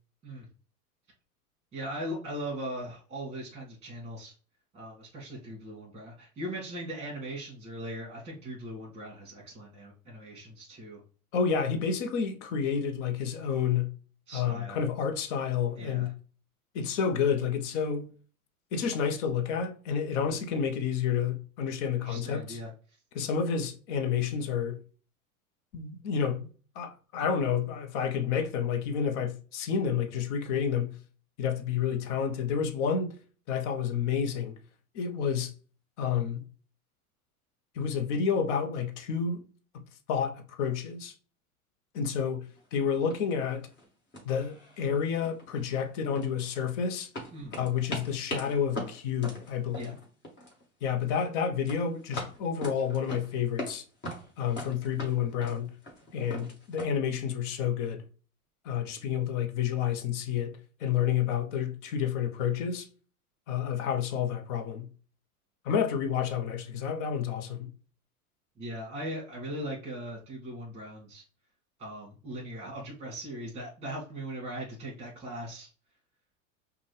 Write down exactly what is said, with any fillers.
Mm. Yeah, I I love uh, all of these kinds of channels, um, especially Three Blue One Brown. You were mentioning the animations earlier. I think Three Blue One Brown has excellent anim animations too. Oh yeah, he basically created like his own um, kind of Style. art style, Yeah. and it's so good. Like it's so, it's just nice to look at, and it, it honestly can make it easier to understand the Understand. concepts Yeah. because some of his animations are, you know, I, I don't know if I could make them. Like even if I've seen them, like just recreating them, you'd have to be really talented. There was one that I thought was amazing. It was um, it was a video about like two thought approaches. And so they were looking at the area projected onto a surface, Mm. uh, which is the shadow of a cube, I believe. Yeah. Yeah, but that that video, just overall one of my favorites um, from Three Blue One Brown, and the animations were so good. Uh, just being able to like visualize and see it, and learning about the two different approaches uh, of how to solve that problem. I'm gonna have to rewatch that one actually because that, that one's awesome. Yeah, I I really like uh Three Blue One Brown's um linear algebra series. That that helped me whenever I had to take that class.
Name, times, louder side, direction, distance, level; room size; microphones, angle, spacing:
voice 1, 1.7-4.3 4.7-11.0 14.3-14.8 15.8-16.1 22.0-22.7 47.3-47.5 49.7-49.9 68.6-71.2 71.8-75.7, right 1 dB, 15° right, 2.1 m, -39 dB
voice 2, 11.3-13.9 14.3-16.2 16.7-18.1 18.7-22.6 23.1-24.8 25.7-26.5 26.8-31.0 31.4-33.1 33.5-34.6 34.9-35.5 36.0-36.4 37.8-39.4 39.7-39.8 40.1-41.1 41.9-42.5 42.7-43.7 44.2-47.1 47.6-50.0 50.8-53.8 54.4-55.7 56.1-58.0 58.6-62.9 63.5-64.9 65.6-67.7, left 7 dB, 55° left, 1.0 m, -30 dB
sound 1, 42.6-42.7 43.1-43.4 43.7-43.9 44.1-45.0 45.2-46.7 47.1-50.6 50.9-51.3 51.7-53.8 54.0-56.8, left 1 dB, 25° left, 1.8 m, -40 dB
5.3 x 2.6 x 3.3 m
hypercardioid pair, 95°, 44 cm